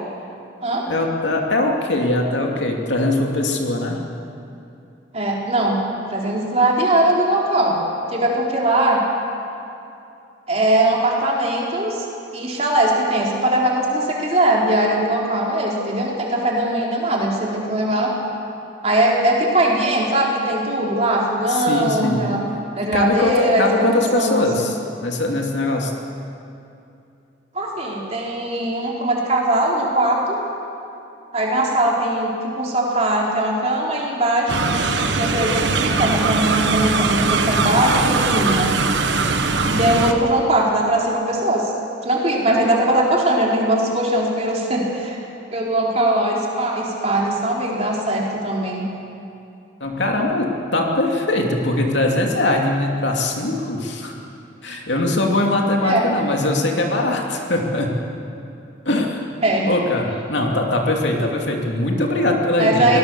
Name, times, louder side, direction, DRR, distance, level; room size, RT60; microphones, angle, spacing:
voice 1, 0.9-4.0 21.5-22.2 22.9-23.3 23.6-25.9 42.5-42.6 49.8-54.2 54.6-57.9 58.8-63.0, left 2 dB, 65° left, 1 dB, 2.7 m, -21 dB
voice 2, 5.1-5.8 6.1-7.8 8.1-9.0 10.5-12.1 12.3-18.1 18.8-22.5 22.8-24.4 27.5-30.4 31.3-32.3 32.6-34.7 35.1-38.7 39.6-41.7 42.0-45.2 45.5-48.9 55.8-56.0 59.4-59.7 62.6-63.0, right 1 dB, 35° right, -3 dB, 3.6 m, -20 dB
sound 1, 34.5-40.1, right 4 dB, 70° right, 1.3 m, -20 dB
23.5 x 18.5 x 6.9 m, 2.7 s
head